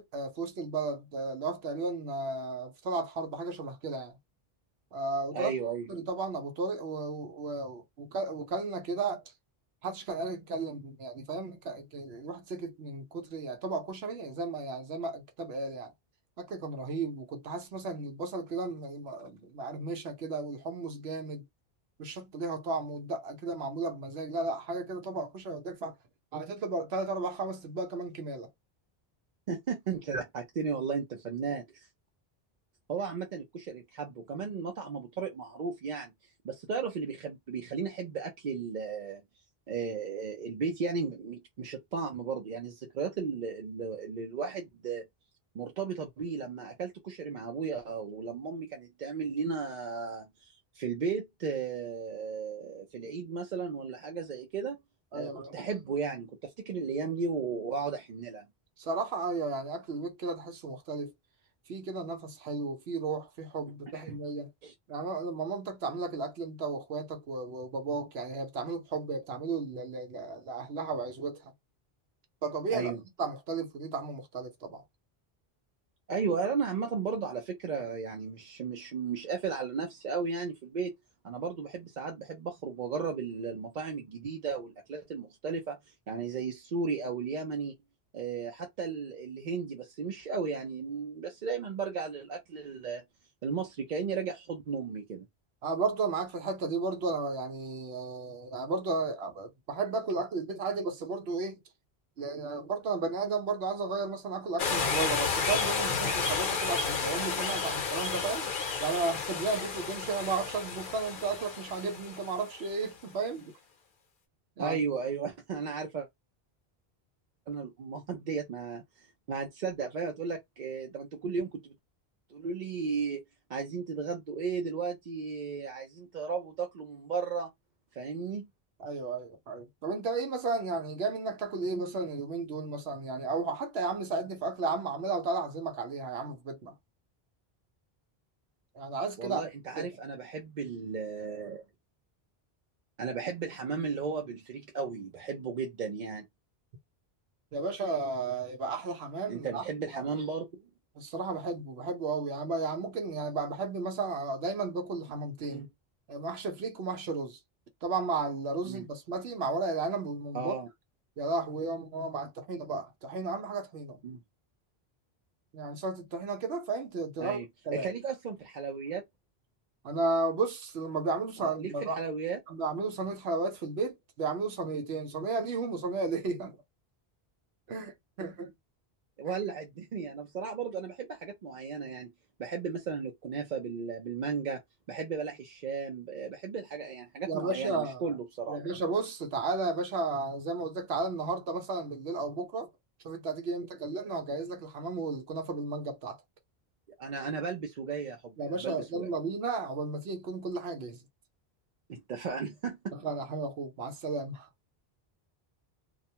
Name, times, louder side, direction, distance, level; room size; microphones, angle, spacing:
voice 1, 0.0-4.2 4.9-5.5 5.9-9.2 9.8-15.9 16.4-21.4 22.0-25.9 26.3-28.5 55.1-55.5 58.8-61.1 61.7-64.5 64.9-71.5 72.4-74.8 95.6-101.6 102.2-108.5 108.8-113.5 114.6-114.8 128.8-136.7 138.7-139.4 139.8-139.9 147.5-149.7 149.9-150.1 151.0-155.6 156.1-157.4 157.8-160.6 161.2-164.0 165.5-167.4 167.7-167.9 169.8-172.0 172.5-176.6 177.7-178.5 187.3-188.1 188.5-192.7 193.0-196.2 198.4-201.0 202.9-204.5, right 3 dB, 85° right, 1.0 m, -34 dB
voice 2, 5.3-5.9 29.5-31.9 32.9-36.1 36.4-39.2 39.7-45.1 45.5-54.8 55.1-58.4 63.9-64.2 64.6-64.7 72.7-73.0 76.1-81.0 81.2-87.8 88.1-93.0 93.4-95.2 114.6-116.1 117.5-118.8 119.3-121.7 122.3-123.2 123.5-127.5 128.0-128.5 139.2-141.6 143.0-146.3 149.3-150.6 155.4-155.7 158.6-158.9 160.3-160.7 164.0-164.2 167.2-169.0 171.4-172.4 179.2-182.1 182.4-184.6 184.9-188.6 197.0-199.1 201.9-202.9, right 5 dB, 55° right, 0.6 m, -35 dB
sound 1, 104.6-112.9, left 5 dB, 60° left, 0.8 m, -32 dB
2.4 x 2.1 x 2.7 m
omnidirectional pair, 1.0 m